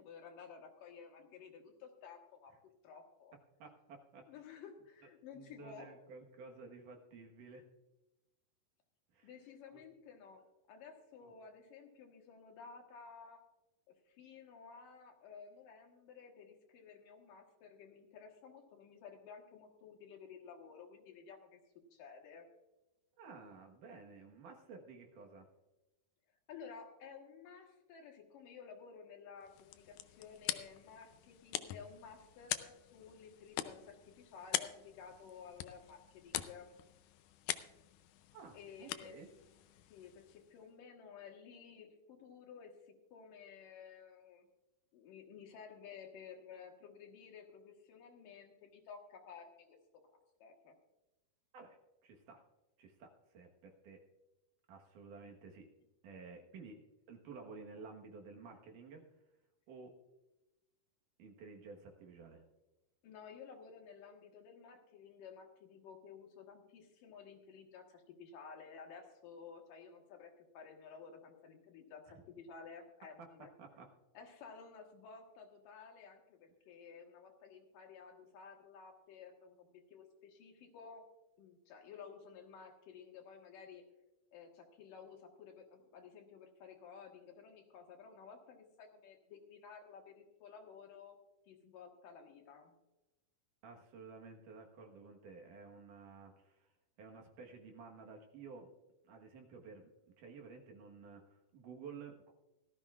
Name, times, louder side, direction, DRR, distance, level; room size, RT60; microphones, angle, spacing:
voice 1, 0.0-3.3 4.3-5.9 9.2-13.4 13.9-21.6 21.9-22.5 26.5-36.7 38.5-39.2 39.9-44.5 44.9-50.0 50.4-50.8 63.0-73.5 74.1-81.1 81.4-83.9 84.3-91.2 91.5-92.7, left 6 dB, 70° left, 2 dB, 2.9 m, -54 dB
voice 2, 3.6-4.3 5.3-7.7 9.1-9.3 9.7-9.8 11.2-11.3 23.2-25.5 38.3-39.3 51.5-52.4 52.8-54.1 54.7-55.7 56.0-59.0 59.7-60.0 61.2-62.4 73.2-73.3 73.6-73.9 93.6-96.7 97.0-98.7 99.0-99.9 100.2-102.3, right 4 dB, 65° right, 2 dB, 2.7 m, -53 dB
sound 1, 29.4-40.6, left 13 dB, 85° left, 1.7 m, -44 dB
18.0 x 13.5 x 2.4 m, 0.98 s
omnidirectional pair, 4.2 m